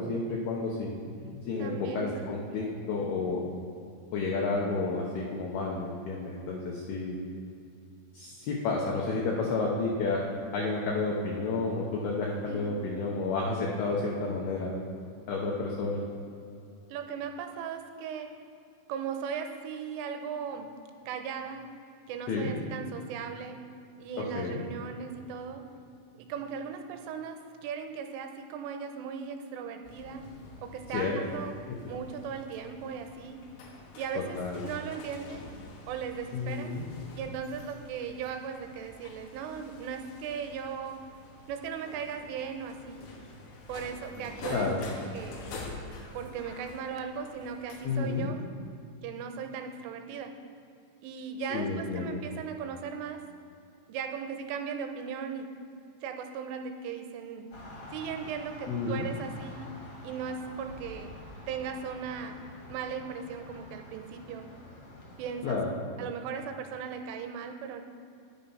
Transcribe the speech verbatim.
siempre y cuando sin sin También enfocar es ese complejo. conflicto o o llegar a algo así como malo, ¿me entiendes? Entonces sí sí pasa, no sé si te ha pasado a ti que ha alguien ha cambiado de opinión, o tú tal vez has cambiado de opinión, o has aceptado de cierta manera a otra persona. Lo que me ha pasado es que, como soy así algo callada, que no soy así Sí, tan sociable, y en las okey, reuniones y todo, y como que algunas personas quieren que sea así como ellas, muy extrovertida, o que esté hablando cierto, mucho todo el tiempo y así, y a veces total, no lo entienden o les desespera, y entonces lo que yo hago es de que decirles: "No, no es que yo no es que no me caigas bien o así, por eso que actúes así claro, porque porque me caes mal o algo, sino que así soy yo, que no soy tan extrovertida". Y ya sí, después que me entiendo. empiezan a conocer más, ya como que sí cambian de opinión y se acostumbran de que dicen: "Sí, ya entiendo que tú eres Ujú, así y no es porque tengas una mala impresión como que al principio piensas, a lo claro. mejor a esa persona le caí mal, pero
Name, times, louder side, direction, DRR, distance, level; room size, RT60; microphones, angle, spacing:
voice 1, 0.0-3.4 4.1-7.2 8.1-10.2 10.5-14.8 15.3-16.0 22.3-22.5 24.2-24.6 30.9-31.2 31.7-31.8 34.4-34.6 36.3-37.0 44.5-44.8 47.8-48.3 51.5-52.2 58.7-59.1 65.4-65.8, left 3 dB, 75° left, -2 dB, 2.4 m, -31 dB
voice 2, 1.6-2.4 12.5-12.8 16.9-18.3 18.9-20.7 21.1-21.7 22.1-23.7 24.0-25.6 26.1-30.3 30.6-31.6 31.9-33.4 34.0-35.5 35.9-36.7 37.2-41.0 41.5-43.0 43.7-44.7 45.1-45.4 46.1-48.4 49.0-50.3 51.0-53.2 53.9-55.5 56.0-57.5 57.9-59.7 60.0-61.1 61.5-62.4 62.7-64.5 65.2-65.6 66.0-67.8, right 7 dB, 85° right, 5 dB, 3.2 m, -37 dB
sound 1, 29.8-48.3, left 3 dB, 90° left, 4.1 m, -47 dB
sound 2, 57.5-65.4, left 2 dB, 40° left, 2.1 m, -47 dB
10.5 x 10.0 x 5.5 m, 2.5 s
omnidirectional pair, 5.8 m